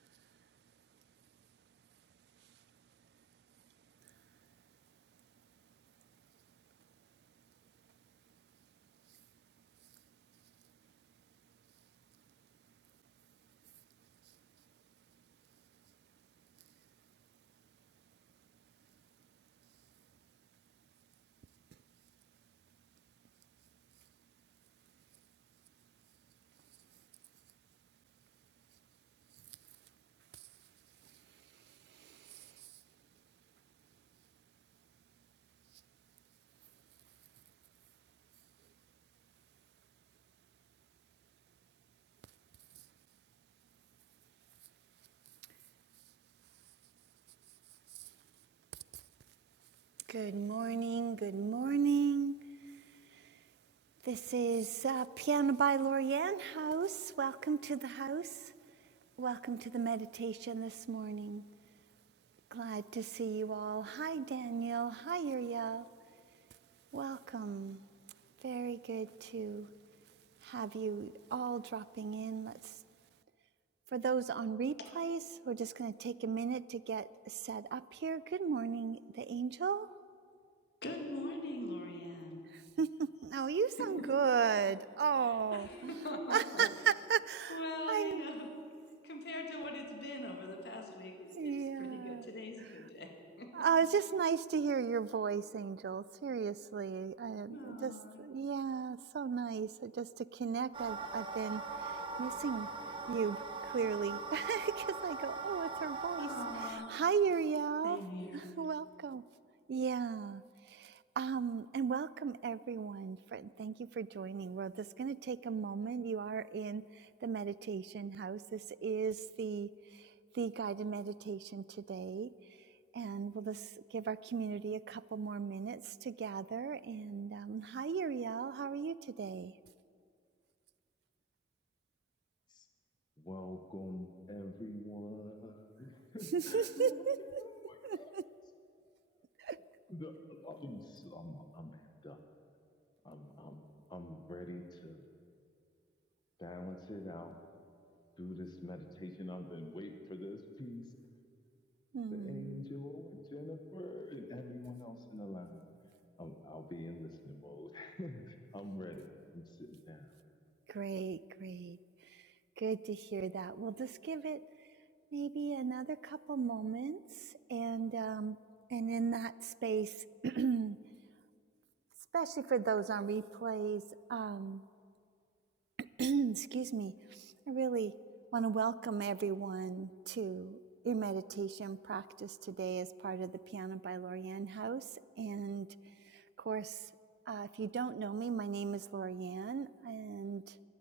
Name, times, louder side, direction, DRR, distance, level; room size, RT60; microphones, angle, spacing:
voice 1, 31.9-32.7 47.9-48.1 48.9-49.0 50.1-53.4 54.0-58.5 59.2-61.4 62.5-65.9 66.9-67.8 68.4-69.7 70.4-72.8 73.9-80.0 82.5-87.6 87.9-88.2 91.4-92.3 92.6-92.8 93.5-102.7 103.1-108.0 108.3-109.2 109.7-122.3 122.9-129.5 136.3-137.4 137.8-138.2 139.4-139.6 151.9-152.7 160.7-162.3 162.6-164.4 165.1-168.4 168.7-170.0 170.2-170.8 172.1-174.6 175.8-177.9 178.3-180.6 180.8-184.9 185.2-185.7 186.1-186.9 187.3-190.6, right 6 dB, 65° right, 19 dB, 0.3 m, -36 dB
voice 2, 80.8-82.4 83.8-83.9 85.5-86.7 87.5-88.5 89.0-91.5 91.8-93.1 93.4-93.5 97.5-98.2 106.2-107.0 107.8-108.5, left 1 dB, 65° left, 3 dB, 2.1 m, -42 dB
sound 1, 100.7-106.7, right 4 dB, 30° right, 1.2 m, -41 dB
voice 3, 133.2-137.0 137.4-138.1 139.9-142.2 143.0-145.1 146.4-147.3 148.2-150.8 152.1-155.6 156.2-159.0 159.3-160.1, left 1 dB, 25° left, 6 dB, 1.0 m, -46 dB
12.0 x 12.0 x 9.2 m, 2.3 s
head